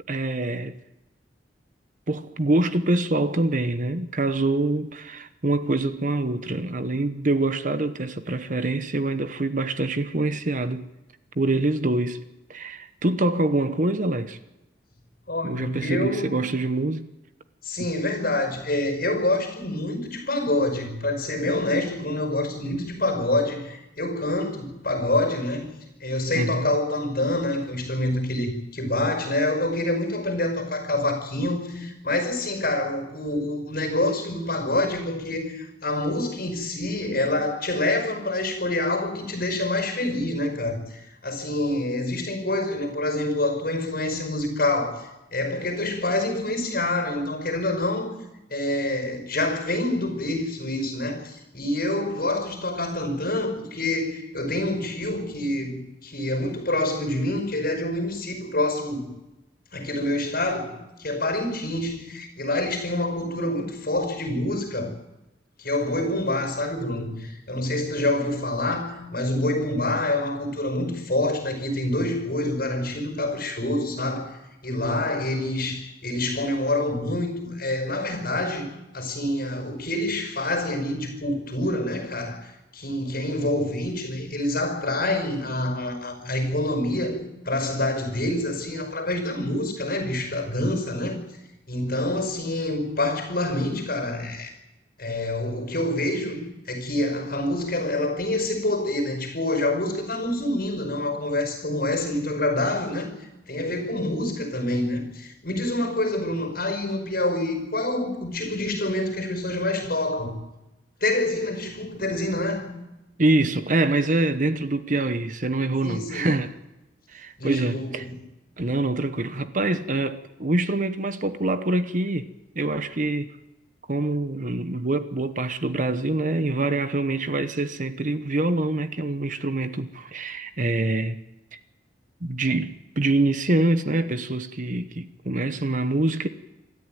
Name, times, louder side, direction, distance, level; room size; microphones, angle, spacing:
voice 1, 0.1-0.8 2.1-10.9 11.3-12.2 12.5-14.4 15.4-17.1 26.3-26.7 113.2-116.5 117.1-118.0 118.6-122.3 122.5-123.3 123.9-131.2 131.5-131.6 132.2-136.3, right 2 dB, 45° right, 1.0 m, -25 dB
voice 2, 15.3-16.4 17.6-25.7 26.0-48.2 48.5-59.1 59.7-64.9 65.6-91.2 91.7-94.5 95.0-110.4 111.0-112.8 115.8-116.3 117.4-118.1, left 1 dB, 55° left, 5.4 m, -27 dB
25.5 x 13.5 x 9.2 m
head